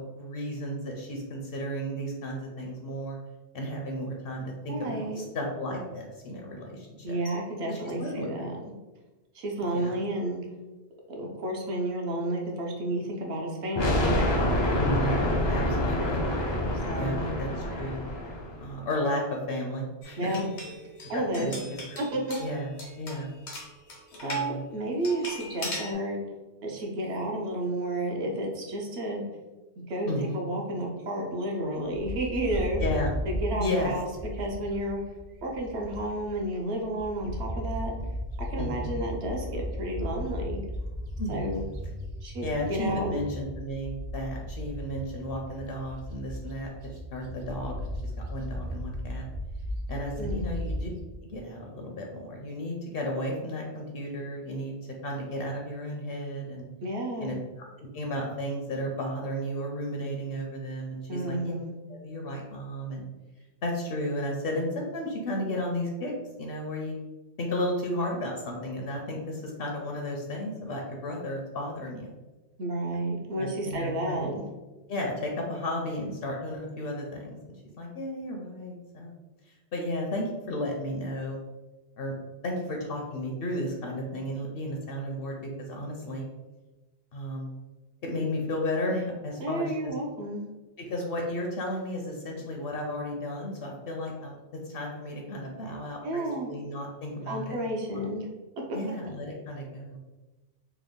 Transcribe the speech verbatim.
reasons that she's considering these kinds of things more and having more time to think about Right. stuff like this, you know, relationships, Yeah, I could because she's definitely lived see with it. that. She's Yeah. lonely, and, of course, when you're lonely, the first thing you think about is family. Mhm. Absolutely. Yeah, So that's true. Uh, or lack of family. Yeah, one of That those. is is true. Yeah, yeah. Well, maybe you suggest to her that she get out a little more, if it's just to go take a Mhm. walk in the park, literally, you know, Yeah. to get out of the Yes. house, because when you're working from home and you live alone on top of that, I can imagine Mhm. that does get pretty lonely. Mhm. So she needs to Yeah, get she even out. mentioned to me that she even mentioned walking the dogs and this and that, that sh or the dog, she's got one dog and one cat, and I said, "You Mm, know, you do need to get out a little bit more. You need to get away from that computer, you need to kinda get out of your own head and, you yeah. know, stop thinking about things that are bothering you or ruminating over them," and she's like, "Yeah, Mhm. no, you're right, mom," and that's true, and I said, "And sometimes you kinda get on these kicks, you know, where you think a little too hard about something, and I think this is kinda one of those things about your brother, it's bothering you." Right. I What'd she said, say "You to know, that? yeah, take up a hobby and start doing a few other things," and she's like, "Yeah, you're right," so but, yeah, thank you for letting me know, or thank you for talking me through this kind of thing and l being a sounding board because honestly, um, it made me feel better as Oh, far as you're just welcome. because what you're telling me is essentially what I've already done, so I feel like I'm it's time for me to kinda bow out Yeah, gracefully, not think about it anymore. confirmation. Yeah, let it kinda go.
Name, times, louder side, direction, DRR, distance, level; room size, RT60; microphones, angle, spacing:
voice 1, 0.0-3.2 3.5-7.2 7.7-8.3 9.6-9.9 14.7-15.2 15.5-16.2 16.9-17.5 17.8-18.0 18.6-20.4 21.1-21.7 22.4-22.7 23.0-23.3 24.2-24.6 30.1-30.4 32.8-33.1 33.6-33.9 38.6-39.0 41.2-41.5 42.4-46.7 47.1-49.2 49.9-50.9 51.3-54.7 55.0-56.6 57.2-57.3 57.8-61.5 61.9-63.0 63.6-66.1 66.4-67.0 67.4-72.1 73.4-74.3 74.9-79.1 79.7-81.4 82.0-82.2 82.4-86.2 87.1-87.5 88.0-89.9 90.9-97.6 98.7-100.0, left 1 dB, 65° left, 0 dB, 0.7 m, -33 dB
voice 2, 4.7-5.3 7.0-8.6 9.3-10.4 11.2-14.2 16.7-17.2 20.2-20.5 21.1-21.6 22.0-22.4 24.2-26.2 26.6-29.2 29.9-32.8 33.3-34.1 34.4-35.0 35.4-37.9 38.5-40.6 41.3-41.6 42.2-43.2 50.2-50.5 56.8-57.4 61.1-61.7 72.6-74.4 89.4-90.5 96.0-96.5 97.3-98.3, right 1 dB, 75° right, 0 dB, 1.0 m, -31 dB
sound 1, 13.8-18.6, left 1 dB, 40° left, 0.3 m, -27 dB
sound 2, 20.0-24.5 25.0-25.9, left 2 dB, 85° left, 1.2 m, -40 dB
Bird, 31.9-36.4 36.8-51.0, equal, 50° right, 0.6 m, -36 dB
3.4 x 2.2 x 3.5 m, 1.1 s
omnidirectional pair, 1.1 m